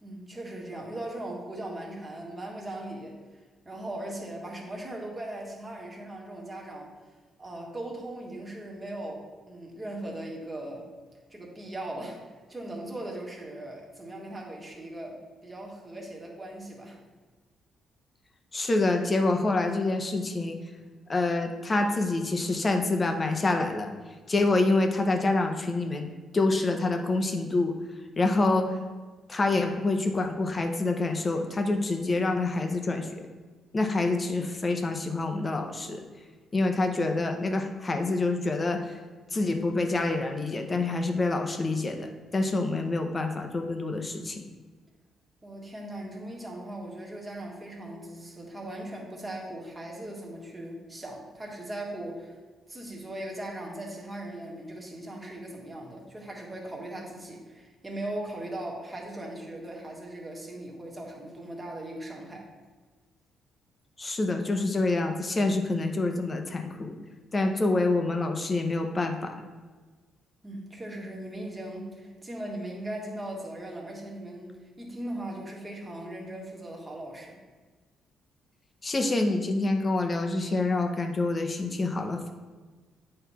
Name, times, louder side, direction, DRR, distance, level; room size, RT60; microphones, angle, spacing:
voice 1, 0.0-3.1 3.7-6.9 7.4-10.9 11.3-12.2 12.5-17.0 45.4-52.3 52.7-62.5 70.4-77.4, right 1 dB, 15° right, -2 dB, 1.8 m, -39 dB
voice 2, 18.5-20.6 21.1-23.9 24.3-26.1 26.3-27.7 28.2-28.7 29.3-33.2 33.7-36.0 36.5-38.8 39.3-44.4 64.0-67.0 67.3-69.4 78.8-82.3, left 2 dB, 30° left, 5 dB, 0.9 m, -27 dB
8.1 x 3.3 x 5.6 m, 1.4 s
cardioid pair, 90°, 0 cm